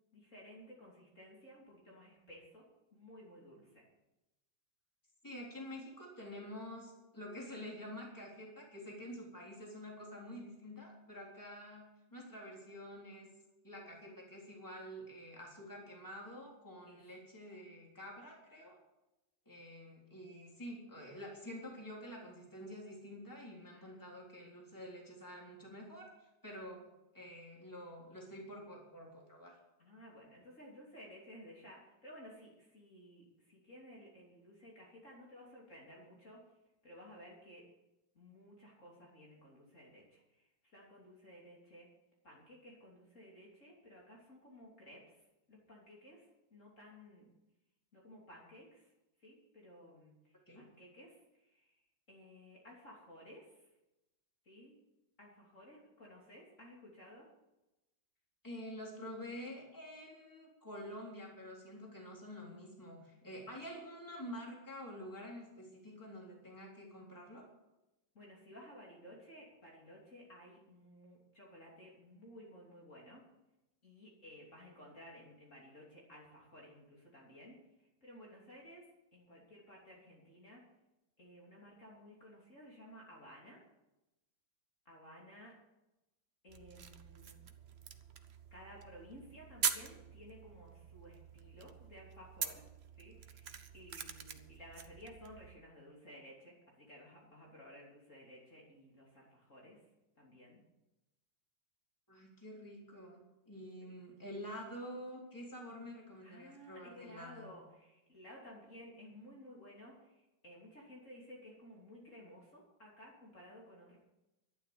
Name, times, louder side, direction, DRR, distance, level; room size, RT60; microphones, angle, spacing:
voice 1, 0.1-2.6 2.9-3.8 16.9-17.1 23.7-24.2 29.8-36.4 36.8-37.6 38.1-41.9 42.2-47.3 47.9-48.9 49.2-53.7 54.4-54.7 55.2-57.3 68.1-73.2 73.8-77.6 78.0-78.8 79.1-80.6 81.2-83.6 84.8-85.5 86.4-87.4 88.5-92.6 92.9-99.8 100.2-100.6 103.9-104.0 106.2-114.0, equal, 40° left, -3 dB, 3.4 m, -56 dB
voice 2, 5.2-13.3 13.6-18.8 19.5-26.8 27.1-29.6 50.5-50.6 58.4-67.5 102.1-103.2 103.5-107.5, equal, 10° left, -2 dB, 3.6 m, -48 dB
sound 1, 86.5-95.6, right 6 dB, 45° right, 0.9 m, -44 dB
12.0 x 11.5 x 6.9 m, 0.97 s
omnidirectional pair, 2.0 m